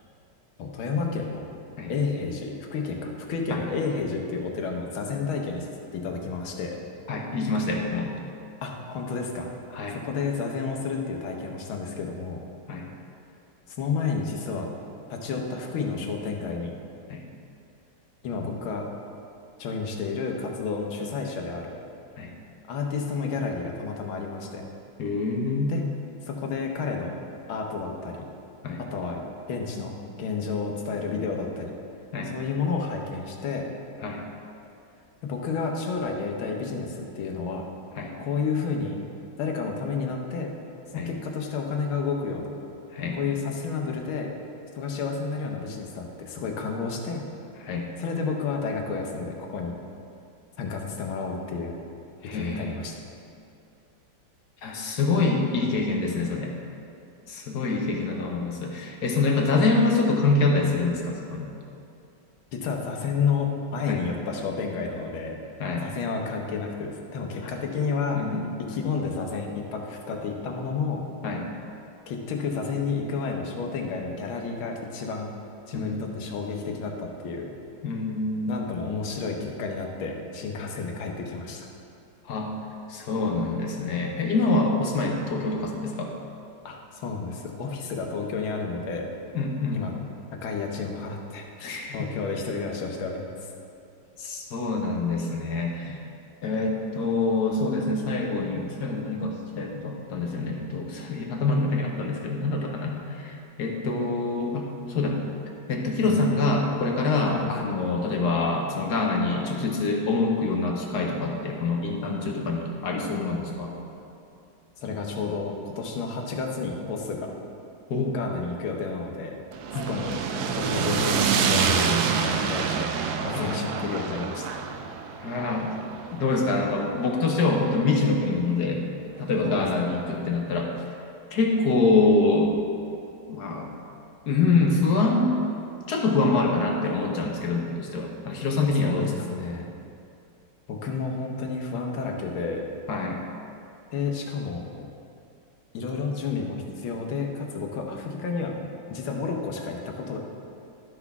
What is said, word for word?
富山県の永平寺、福井県か、福井県の永平寺っていうお寺の座禅体験にさせていただきまして、はい、行きましたよ、ね。あ、本当ですか。はい、そこで座禅をするっていう体験をしたんですけども、はい、その前に実は立ち寄った福井の商店街に、はい、今僕がジョインしている活動の主催者である、はい、アーティストのギャラリーがたまたまありまして、でそこで彼のアートだったり、はい、あとは現地の現状を伝えるビデオだったり、はい、そういうものを拝見して、はい、僕が将来やりたいビジネスっていうのは、はい、こういうふうに誰かのためになってその結果としてお金が動くような、はい、こういうサステナブルで人が幸せになるようなビジネスだってすごい感動して、はい、それで僕は大学を休んでここに参加させてもらおうっていう意見に至りました。いや、すごいいい経験ですね、それ。すごいいい経験だと思います。え、そのやっぱ座禅はちょっと関係あったりするんですか？実は座禅の前に寄った商店街なので、はい、座禅は関係なくてです。でも結果的には意気込んで座禅いっぱくふつかって行ったものの、はい、結局座禅に行く前の商店街のギャラリーが一番自分にとって衝撃的だったっていう、うん、なんとも面白い結果になって新幹線で帰ってきました。あ、そうなんですね。今はお住まい東京とかですか？あ、そうなんです。オフィスが東京にあるので、うんうん、今高い家賃を払って東京で一人暮らしをしております。そうなんですね。えー、っとそうですね、最後に最後に何か聞きたいことあったんですよね。えっと頭の中にあったんですけど、何だったかな。えっとあそうだ。えっとヒロさんがこれからあの例えばそのガーナに直接赴くような機会とかってこのインターン中とかにありそうなんですか？それがちょうど今年のはちがつにボスがガーナに行く予定なので、そこにどうですか？なんか僕としては未知の国なので、例えばガーナに行くってなったら結構まあうん不安ちょっと不安もあるかなって思っちゃうんですけど、僕としては。ヒロさん的にはどうですか？僕も本当に不安だらけで、はい、でしかもいろいろ準備も必要で、かつ僕はアフリカには実はモロッコしか行ったこと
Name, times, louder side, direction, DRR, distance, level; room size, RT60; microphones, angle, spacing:
voice 1, 0.6-1.4 1.9-5.7 5.9-6.8 8.6-9.5 9.9-12.4 13.7-14.7 15.1-16.7 18.2-18.9 19.6-21.8 22.7-24.6 25.7-25.9 26.2-27.1 27.5-28.2 28.8-29.2 29.5-31.7 32.3-33.7 35.2-37.7 38.2-39.0 39.4-40.5 40.9-42.5 43.1-44.3 44.8-47.2 48.0-49.7 50.6-51.8 52.3-52.9 62.5-65.4 65.8-68.2 68.6-71.0 72.1-75.3 75.7-77.5 78.5-81.7 86.6-89.1 89.7-89.9 90.4-91.5 91.9-93.3 106.0-106.2 107.3-107.5 114.8-117.3 118.1-119.4 119.9-120.2 120.5-122.9 123.2-124.5 129.4-129.9 138.8-139.7 140.7-142.7 143.9-144.9 145.7-150.2, left 5 dB, 85° left, 1 dB, 1.8 m, -31 dB
voice 2, 7.1-8.1 9.7-10.0 12.7-12.9 17.1-17.2 22.2-22.3 25.0-25.7 28.6-28.8 32.1-32.3 34.0-34.2 38.0-38.1 41.0-41.1 42.9-43.2 47.6-47.9 52.2-52.7 54.6-56.5 57.3-61.5 63.9-64.0 65.6-65.9 67.4-67.5 68.2-68.5 71.2-71.4 75.7-76.0 77.8-78.5 82.3-82.5 82.9-86.1 89.3-89.9 91.6-92.1 94.2-96.0 96.4-103.3 103.6-105.2 105.7-113.7 117.9-118.2 119.7-120.0 123.3-123.6 125.2-125.7 126.1-128.8 129.2-130.7 131.3-132.5 133.3-133.7 134.3-135.3 135.9-139.1 142.9-143.2, left 3 dB, 60° left, 1 dB, 1.2 m, -25 dB
sound 1, 119.5-127.8, right 6 dB, 75° right, 0.9 m, -27 dB
12.5 x 5.9 x 3.5 m, 2.6 s
omnidirectional pair, 2.2 m